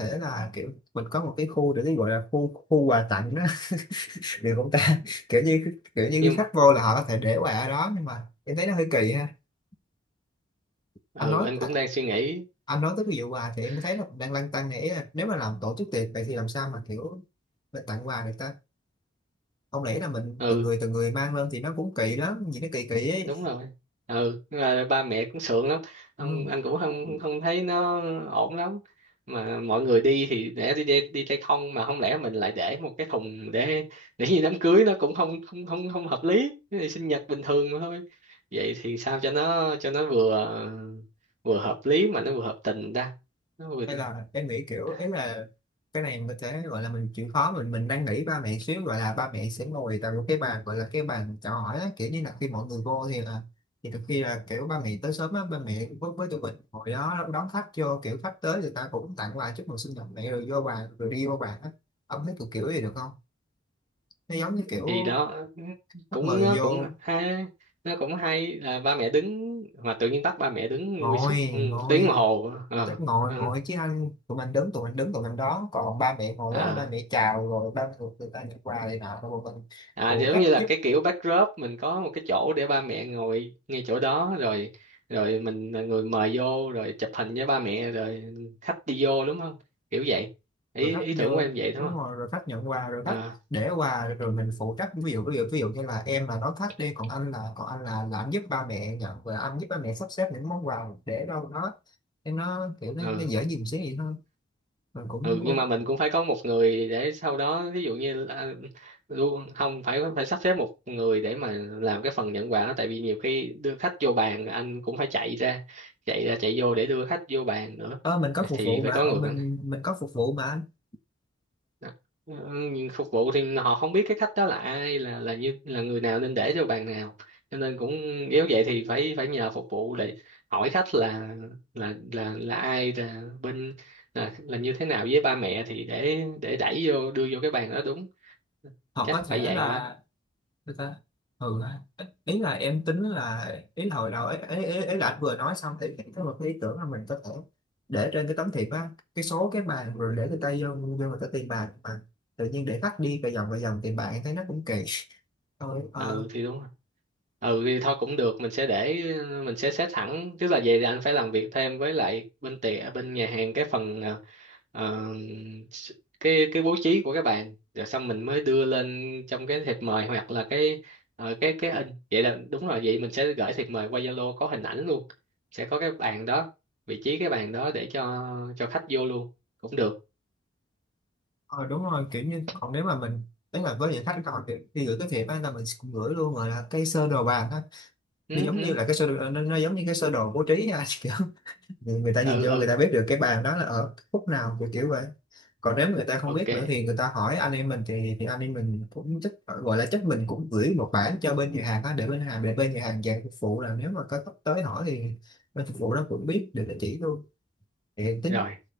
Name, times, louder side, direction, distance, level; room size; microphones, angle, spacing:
voice 1, 0.0-9.3 11.2-11.7 12.7-17.2 17.7-18.5 19.7-23.4 26.2-26.5 27.1-27.2 43.9-45.5 45.9-53.4 53.8-61.7 62.1-63.2 64.3-65.1 66.2-66.9 71.0-72.1 72.9-80.7 90.8-91.5 91.8-93.2 93.5-101.8 102.2-104.2 104.9-105.6 118.0-120.7 139.0-140.0 140.7-141.0 141.4-147.4 147.9-152.0 152.4-155.0 155.6-156.3 181.5-183.3 183.5-187.9 188.3-191.5 191.8-195.1 195.6-205.2 205.5-207.2 208.0-208.4, left 2 dB, 20° left, 1.5 m, -29 dB
voice 2, 11.1-12.4 13.6-13.9 20.4-20.7 23.2-23.7 24.1-28.8 29.3-38.0 38.5-41.0 41.4-43.1 43.6-44.0 44.9-45.0 64.9-67.5 67.8-71.3 71.5-73.0 73.3-73.5 76.5-76.9 80.0-84.7 85.1-89.6 89.9-90.3 90.7-92.0 93.0-93.3 103.0-103.3 105.2-118.0 118.6-119.4 121.8-121.9 122.3-127.1 127.5-138.1 139.3-139.8 156.0-156.7 157.4-165.9 166.2-175.0 175.5-176.5 176.9-179.3 179.6-179.9 188.3-188.8 192.2-192.7 196.3-196.7 208.3-208.5, right 2 dB, 35° right, 2.9 m, -27 dB
12.5 x 4.4 x 6.9 m
head